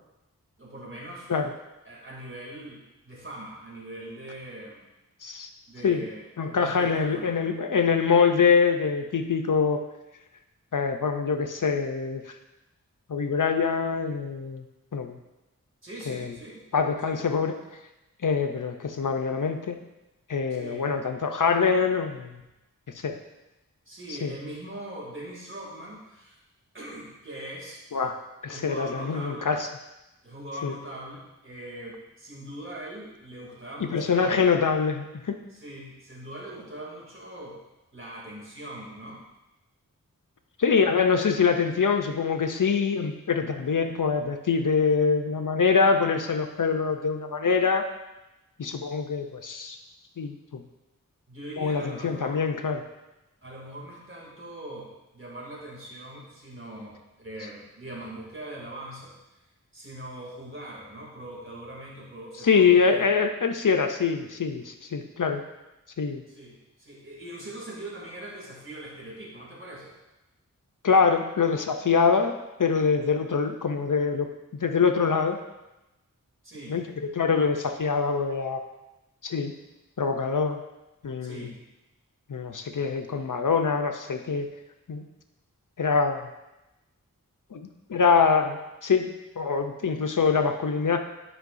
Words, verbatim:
O por lo menos claro. a, a nivel de fama, a nivel de... de sí, encaja en el, en, el, en el molde del típico, eh, bueno, yo qué sé, Kobe Bryant, eh, bueno, sí, que sí, sí. paz descanse, pobre, eh, pero es que se me ha venido a la mente. Eh, sí. Bueno, tanto Harden, o, qué sé. Sí, sí, el mismo Dennis Rodman, que es... Wow, ese era un caso. Es un jugador sí. notable. Eh, sin duda a él le gustaba... Y mucho, personaje notable. Sí, sin duda le gustaba mucho la atención, ¿no? Sí, a ver, no sé si la atención, supongo que sí, pero también pues vestir de una manera, ponerse los pelos de una manera, y supongo que pues sí, supongo la atención también, claro. A lo mejor no es tanto llamar la atención, sino, eh, digamos, en búsqueda de alabanza, sino jugar, ¿no? Provocadoramente. Sí, él, él, él sí era así, sí, sí, sí, claro, sí. Sí, sí. Y en un cierto sentido también era el desafío del estereotipo, ¿no te parece? Claro, lo desafiaba, pero desde el otro, como de lo, desde el otro lado. Sí. Pero claro, lo desafiaba, era, sí, provocador. Sí. No sé qué, con Madonna, no sé qué, era, era, sí, o incluso la masculinidad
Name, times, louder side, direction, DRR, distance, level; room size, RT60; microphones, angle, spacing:
voice 1, 0.6-1.3 1.9-4.8 5.7-7.3 15.8-16.6 17.0-17.2 20.5-20.9 23.9-26.4 26.7-27.8 28.5-29.5 30.2-34.4 35.5-37.6 37.9-39.2 51.3-52.4 53.4-59.2 59.7-63.1 66.3-69.9 76.4-76.8 81.2-81.6, right 1 dB, 35° right, -4 dB, 2.6 m, -41 dB
voice 2, 6.4-9.8 10.7-12.4 13.1-14.7 14.9-15.2 16.1-16.4 16.7-17.6 18.2-19.8 20.3-22.4 22.9-23.2 24.1-24.3 27.9-29.7 30.6-30.7 33.8-35.4 40.6-47.8 48.6-49.8 50.2-50.6 51.6-52.8 62.4-65.4 66.0-66.2 70.8-74.3 74.6-75.4 76.7-76.8 77.1-78.6 79.2-79.5 80.0-80.6 81.0-81.5 82.3-84.5 84.9-85.0 85.8-86.3 87.5-91.0, left 5 dB, 65° left, 6 dB, 0.6 m, -24 dB
11.0 x 5.5 x 2.6 m, 0.98 s
wide cardioid pair, 55°, 34 cm